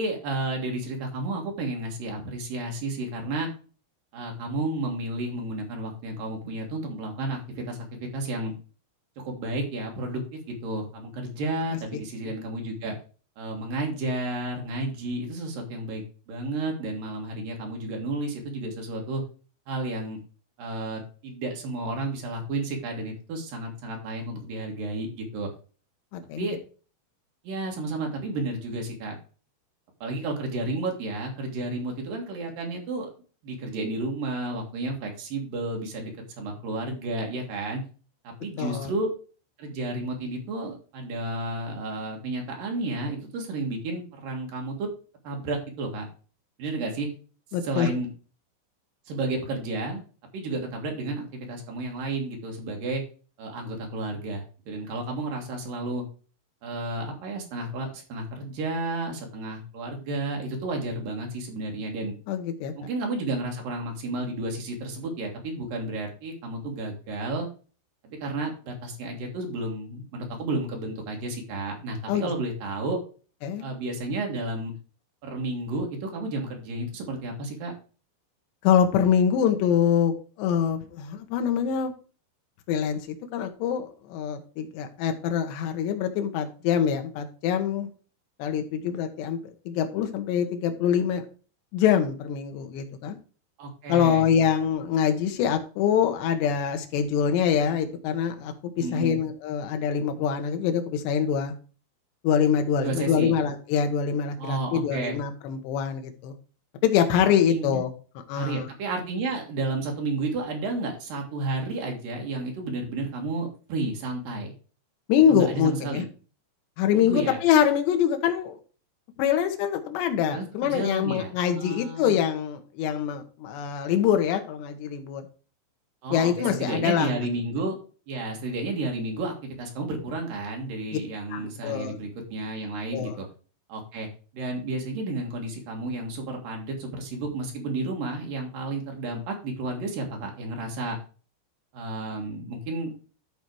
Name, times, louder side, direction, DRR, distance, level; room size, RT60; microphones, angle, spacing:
voice 1, 0.0-3.5 4.1-8.5 9.2-13.0 13.4-19.2 19.7-20.2 20.6-25.5 26.4-26.6 27.4-29.2 30.0-33.1 33.4-37.8 38.2-39.1 39.6-44.9 45.2-46.1 46.6-47.1 47.6-48.1 49.1-50.0 50.3-53.0 53.4-56.0 56.6-62.1 62.8-67.5 68.0-73.0 73.6-74.7 75.2-77.7 93.6-94.2 98.8-99.2 102.8-103.4 104.4-105.2 107.2-107.8 108.3-114.5 115.3-116.1 116.9-117.4 120.3-122.2 126.0-127.8 128.1-133.3 133.7-134.1 134.3-141.0 141.7-142.9, right 2 dB, 55° right, 1 dB, 3.0 m, -32 dB
voice 2, 26.1-26.5 38.6-38.9 47.5-47.9 62.3-62.7 72.1-72.3 73.4-73.6 78.6-81.9 82.7-87.9 88.4-91.2 91.7-93.2 93.9-101.5 102.2-106.3 106.8-107.9 108.3-108.7 115.1-116.0 116.8-118.6 119.2-125.3 126.1-127.3 130.9-131.0 131.3-132.0 132.9-133.2, left 8 dB, 70° left, 6 dB, 3.0 m, -24 dB
12.0 x 4.1 x 4.7 m, 0.38 s
omnidirectional pair, 5.7 m